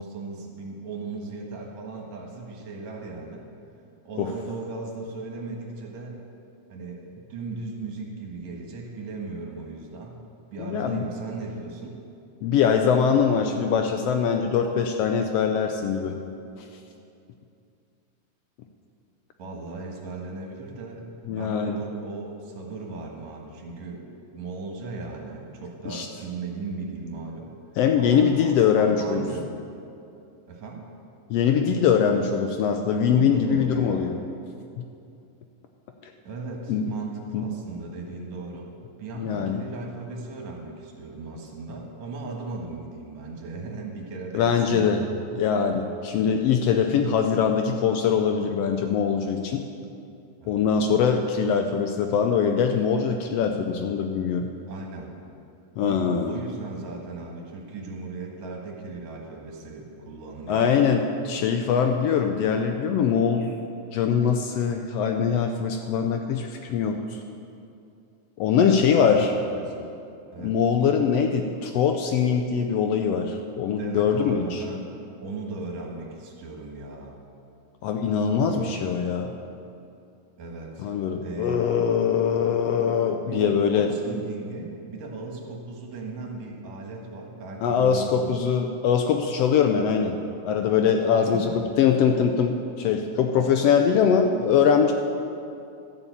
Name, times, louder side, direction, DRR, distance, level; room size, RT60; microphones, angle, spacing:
voice 1, 0.0-3.4 4.0-6.2 6.7-10.2 10.5-12.0 19.4-27.5 28.0-29.6 30.5-30.9 33.1-34.1 36.2-38.7 39.0-45.0 50.4-50.7 54.7-55.1 55.8-60.7 68.5-69.9 70.3-70.5 73.8-77.1 78.5-78.9 80.4-80.9 81.2-81.6 83.2-88.4 91.1-91.7, right 3 dB, 65° right, 0 dB, 2.8 m, -37 dB
voice 2, 10.6-11.0 12.4-16.2 16.6-16.7 21.3-21.8 25.9-26.1 27.8-29.2 31.3-34.1 36.7-36.8 37.3-37.5 39.2-39.6 44.3-45.0 45.4-49.6 50.5-54.5 55.8-56.4 60.5-63.5 63.9-67.2 68.4-69.3 70.4-74.6 77.8-79.3 80.8-83.9 87.6-90.2 90.4-94.9, left 7 dB, 85° left, 5 dB, 1.4 m, -22 dB
12.5 x 7.0 x 8.1 m, 2.6 s
omnidirectional pair, 3.6 m